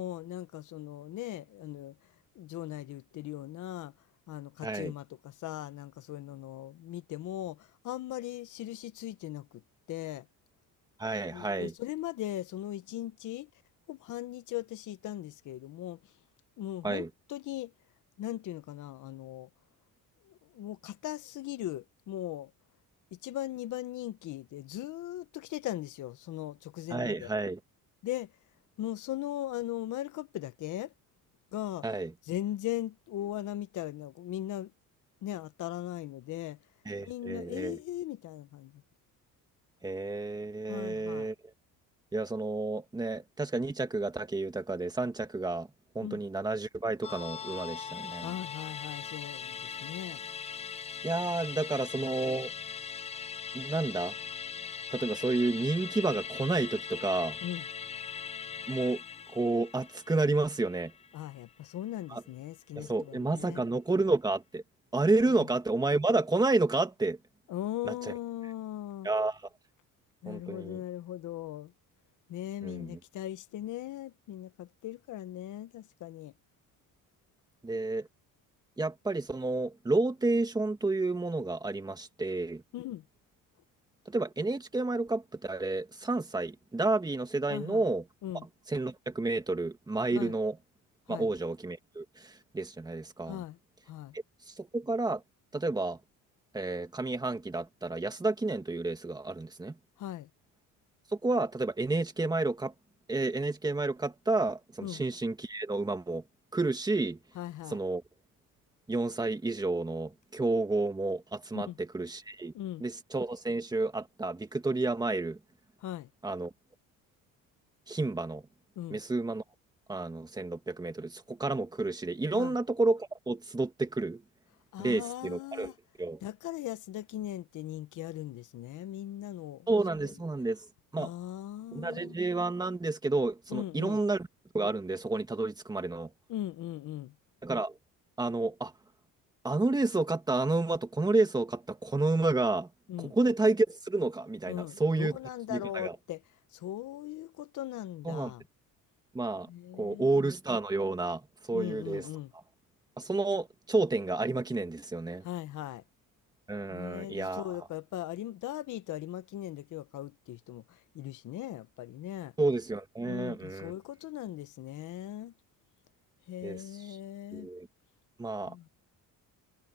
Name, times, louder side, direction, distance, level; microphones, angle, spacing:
voice 1, 0.0-3.9 4.3-9.6 9.9-10.3 11.3-13.5 13.9-16.1 16.6-17.7 18.2-19.5 20.2-22.5 23.1-27.3 28.0-28.3 28.8-30.9 31.5-31.8 32.2-34.7 35.2-36.7 37.0-38.8 40.7-41.3 46.0-46.2 48.2-50.2 51.7-51.8 57.4-57.6 61.1-63.7 65.4-65.5 67.5-69.1 70.2-71.7 72.3-76.3 82.7-83.1 87.5-87.8 88.2-88.5 90.1-90.3 91.1-91.3 93.2-93.6 93.9-94.2 100.0-100.3 104.8-105.0 107.3-107.8 111.5-111.8 112.5-112.8 115.8-116.1 118.8-119.0 122.3-122.6 124.7-125.8 126.2-129.7 130.0-130.2 131.0-132.2 133.5-134.0 136.3-137.2 142.9-143.2 144.5-146.2 146.5-148.4 149.5-150.3 151.5-152.3 155.2-155.8 156.7-162.3 163.1-165.3 166.3-167.5 168.4-168.7, left 13 dB, 55° left, 1.1 m, -39 dB
voice 2, 4.6-4.9 11.0-11.7 16.8-17.1 26.9-27.6 31.8-32.1 36.9-37.8 39.8-41.3 42.1-45.7 46.0-48.3 51.0-52.5 53.5-54.1 54.9-57.4 58.7-59.0 59.3-60.9 62.1-62.2 62.8-64.6 64.9-67.2 67.8-67.9 69.0-69.4 70.3-70.8 72.6-73.0 77.6-78.1 78.8-82.6 84.1-88.0 88.7-90.6 91.1-93.4 94.5-95.2 95.5-96.0 96.5-99.8 101.1-102.7 103.1-106.2 106.5-107.2 107.7-108.0 108.9-112.5 112.8-115.4 116.2-116.5 117.9-118.4 118.9-119.4 119.9-124.2 124.8-125.7 126.0-126.2 129.7-130.7 130.9-131.1 131.7-134.3 134.5-136.1 137.4-137.8 138.2-138.7 139.4-142.7 143.1-145.1 145.5-145.9 148.1-148.3 149.1-151.2 151.5-152.0 153.0-155.3 156.5-157.4 162.4-163.7 166.4-166.6 167.3-167.7 168.2-168.6, right 2 dB, 10° right, 1.8 m, -30 dB
Musical instrument, 47.0-61.7 62.0-62.1, left 7 dB, 20° left, 0.3 m, -41 dB
cardioid pair, 150°, 36 cm